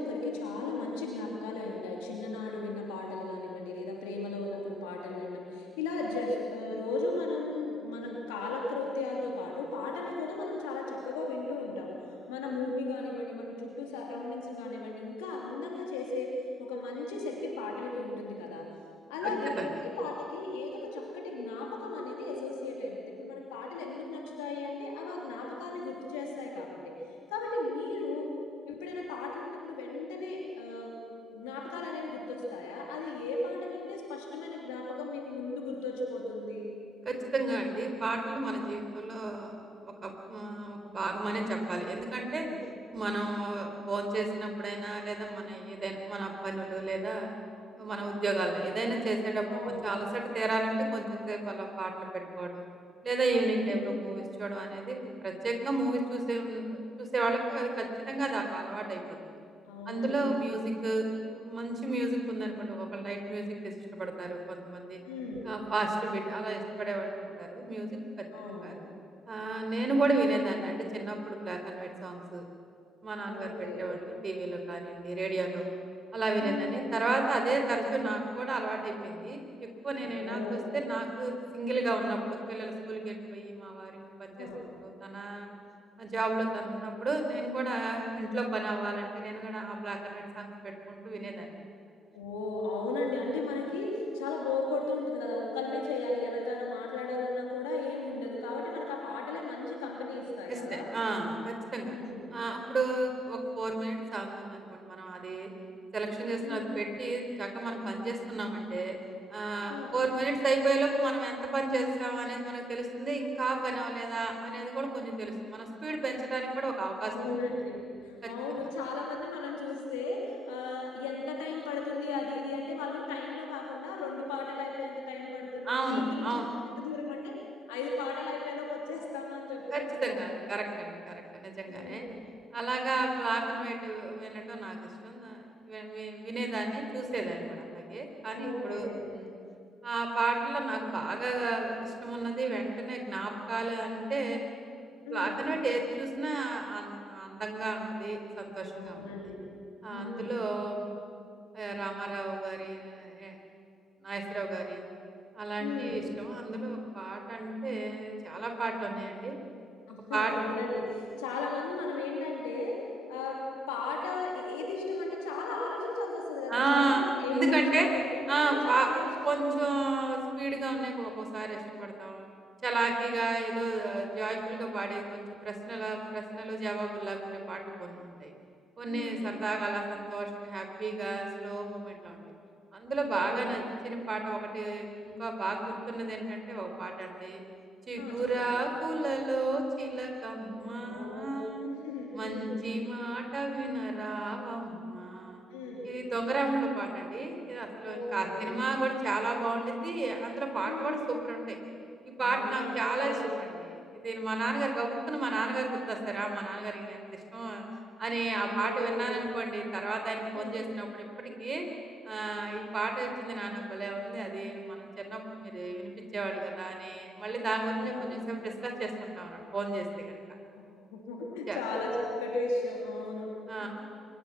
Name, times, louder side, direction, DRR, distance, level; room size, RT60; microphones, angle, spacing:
voice 1, 0.0-12.0 12.3-16.3 16.6-18.7 19.1-26.8 27.3-28.3 28.6-30.9 31.3-36.7 42.4-42.6 49.5-49.8 53.7-53.9 59.7-60.3 65.0-65.4 68.3-68.7 73.3-73.9 76.4-76.8 80.0-80.6 84.4-84.7 92.1-100.9 101.8-102.3 106.4-106.8 109.7-110.0 117.1-126.4 126.8-127.3 127.7-130.3 131.7-132.1 138.3-139.0 145.1-145.4 148.7-149.4 149.9-150.3 155.6-156.0 159.9-162.8 163.1-163.4 163.7-167.9 168.3-169.5 178.9-179.3 183.1-183.5 188.0-188.6 190.8-192.6 195.5-196.0 197.8-198.5 200.6-201.0 202.2-203.2 208.2-209.1 210.3-210.5 217.8-218.1 220.6-223.3 223.6-223.7, left 3 dB, 75° left, 0 dB, 3.0 m, -36 dB
voice 2, 19.2-19.8 37.1-42.5 42.9-47.3 47.7-52.6 53.0-59.3 59.9-65.0 65.4-67.9 68.2-68.3 68.5-68.8 69.3-72.4 73.0-75.7 76.1-85.5 86.0-91.5 100.5-101.9 102.3-105.5 105.9-108.9 109.3-117.1 118.2-118.3 125.7-126.5 129.7-132.0 132.5-139.3 139.8-144.4 144.8-149.1 149.8-150.9 151.5-153.4 154.0-154.8 155.3-159.4 160.1-160.3 166.5-167.0 167.3-167.9 168.3-172.2 172.6-178.3 178.8-182.2 182.7-187.4 187.9-191.7 192.1-195.4 195.8-201.6 202.0-207.6 208.0-211.7 212.0-220.1 221.5-221.6 223.5-223.7, right 2 dB, 35° right, 4 dB, 3.9 m, -33 dB
24.0 x 21.0 x 6.0 m, 2.3 s
figure-of-eight pair, 40°, 0 cm